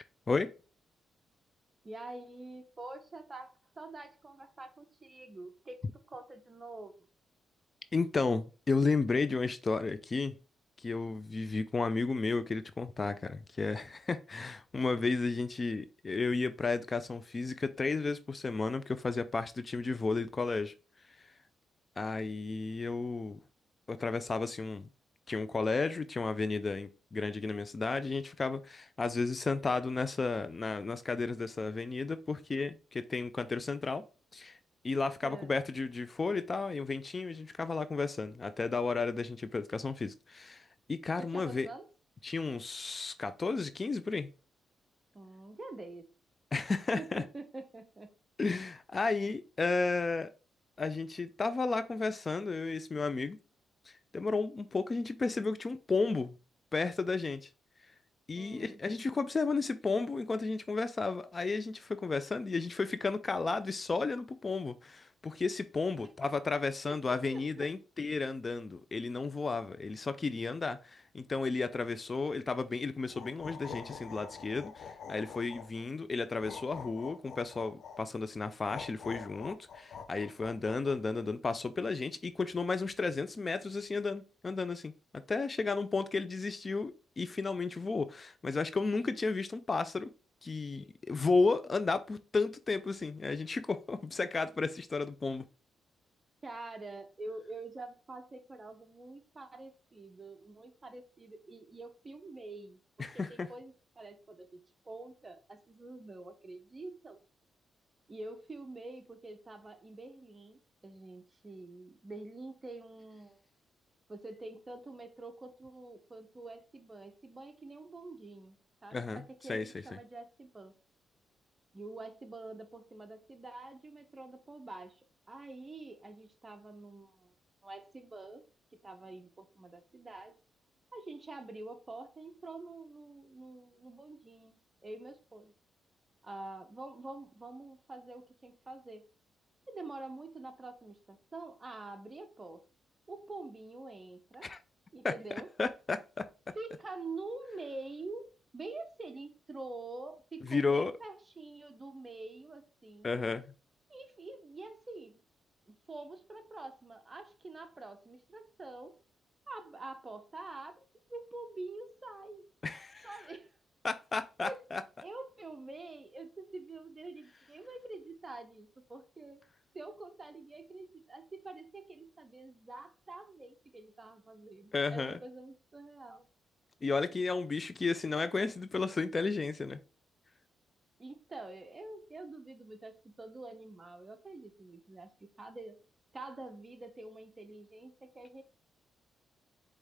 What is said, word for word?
Oi? E aí, poxa, tá com saudade de conversar contigo. O que que tu conta de novo? Então, eu lembrei de uma história aqui que eu vivi com um amigo meu, eu queria te contar, cara, que é uma vez a gente eu ia pra educação física três vezes por semana porque eu fazia parte do time de vôlei do colégio. Aí eu, eu atravessava assim um tinha um colégio, tinha uma avenida em- grande aqui na minha cidade, e a gente ficava às vezes sentado nessa na- nas cadeiras dessa avenida porque porque tem um canteiro central. E lá ficava É. coberto de, de folha e tal, e um ventinho, e a gente ficava lá conversando, até dar o horário da gente ir pra educação física. E, cara, Tu tinha uma quantos vez. anos? Tinha uns catorze, quinze por aí. Um dia desse. Aí, é, a gente tava lá conversando, eu e esse meu amigo. Demorou um, um pouco, a gente percebeu que tinha um pombo perto da gente. E Hum. a a gente ficou observando esse pombo enquanto a gente conversava. Aí a gente foi conversando e a gente foi ficando calado e só olhando pro pombo. Porque esse pombo tava atravessando a avenida inteira andando. Ele não voava, ele só queria andar. Então ele atravessou, ele tava bem, ele começou bem longe da gente, assim, do lado esquerdo. Aí ele foi vindo, ele atravessou a rua com o pessoal passando assim na faixa, ele foi junto. Aí ele foi andando, andando, andando, passou pela gente e continuou mais uns trezentos metros assim andando, andando assim, até chegar num ponto que ele desistiu e finalmente voou. Mas eu acho que eu nunca tinha visto um pássaro que voa andar por tanto tempo assim. A gente ficou obcecado por essa história do pombo. Cara, eu, eu já passei por algo muito parecido, muito parecido, e, e eu filmei, porque tem coisas que parece que quando a gente conta, as pessoas não acreditam. E eu filmei porque ele estava em Berlim. A gente. Berlim tem um. Você tem tanto o metrô quanto, quanto o S-Bahn. S-Bahn é que nem um bondinho, sabe? Só Aham, que aqui a sei, gente sei, chama sei. de S-Bahn. E o S-Bahn anda por cima da cidade e o metrô anda por baixo. Aí a gente estava num, num S-Bahn, que estava indo por cima da cidade. A gente abriu a porta e entrou no, no, no, no bondinho, eu e meu esposo. Ah, vamos, vamos, vamos fazer o que tinha que fazer. Se demora muito na próxima estação, abre a porta. O pombinho entra, entendeu? Fica no meio, bem assim, ele entrou, ficou bem Virou. pertinho do meio, assim, Aham. e, e, e assim, fomos para a próxima. Acho que na próxima estação, a, a porta abre e o pombinho sai, sabe? Eu filmei, eu disse assim, meu Deus, ninguém vai acreditar nisso, porque se eu contar, ninguém acredita. Assim, parecia que ele sabia exatamente o que ele estava fazendo. Era uma Aham. coisa muito surreal. E olha que é um bicho que assim não é conhecido pela sua inteligência, né? Então, eu, eu duvido muito, acho que todo animal, eu acredito muito, né? Acho que cada, cada vida tem uma inteligência que a gente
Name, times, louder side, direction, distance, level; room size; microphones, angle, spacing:
voice 1, 1.8-3.5 3.8-5.8 6.1-7.1 35.2-35.5 41.2-41.9 45.1-46.1 47.0-48.1 58.3-58.8 66.0-66.1 66.9-67.7 96.4-107.2 108.1-113.4 114.1-118.6 118.8-120.8 121.7-125.0 125.3-127.3 127.6-128.5 128.8-130.3 130.9-135.5 136.2-139.1 139.7-142.6 143.1-144.5 144.9-145.5 146.5-148.3 148.5-153.2 153.9-155.2 155.7-159.0 159.5-160.8 161.1-162.5 163.0-163.6 164.4-164.6 165.0-169.5 169.7-176.3 181.0-185.8 186.1-188.4, right 2 dB, 30° right, 0.9 m, -46 dB
voice 2, 7.9-10.3 10.8-20.7 22.0-23.4 23.9-24.9 25.3-34.0 34.3-34.6 34.8-41.7 42.2-44.3 46.5-47.2 48.4-50.3 50.8-53.4 53.9-56.3 56.7-57.5 58.3-84.9 85.3-90.1 90.4-95.4 103.0-103.5 118.9-119.2 119.5-119.6 144.4-144.6 145.0-145.1 145.6-146.3 150.5-150.9 153.0-153.5 162.6-163.1 163.8-164.8 174.7-175.2 176.8-179.8, left 4 dB, 35° left, 0.4 m, -33 dB
sound 1, 73.0-75.9 76.4-78.0 78.6-80.9, left 6 dB, 70° left, 0.7 m, -46 dB
4.7 x 3.2 x 3.5 m
cardioid pair, 70°, 0 cm